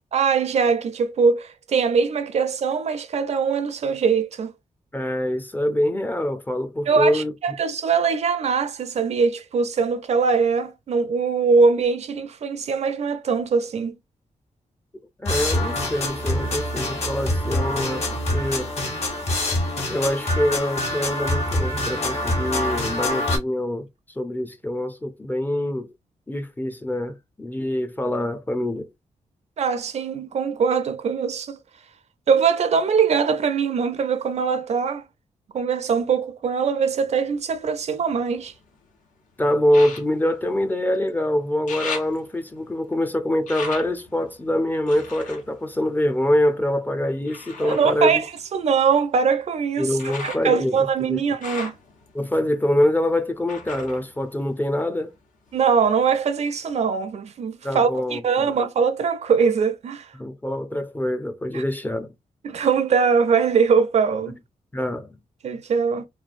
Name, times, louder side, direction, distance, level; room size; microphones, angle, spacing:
voice 1, 0.1-4.5 6.9-13.9 29.6-31.6 32.3-35.0 35.5-38.5 47.6-48.3 48.5-51.7 55.5-60.1 61.5-61.6 62.4-64.4 65.4-66.1, right 5 dB, 55° right, 0.4 m, -22 dB
voice 2, 4.9-7.3 15.2-18.7 19.9-23.9 24.2-25.9 26.3-28.9 39.4-48.2 49.8-51.2 52.1-55.1 57.6-58.6 60.2-62.1 64.7-65.1, left 1 dB, 15° left, 0.4 m, -24 dB
sound 1, 15.2-23.4, left 1 dB, 55° left, 1.3 m, -25 dB
sound 2, 37.5-38.9 39.7-41.2 41.4-46.6 47.3-55.1 55.4-56.2 56.7-56.8, left 4 dB, 85° left, 0.9 m, -39 dB
3.1 x 2.2 x 2.5 m
wide cardioid pair, 110°, 13 cm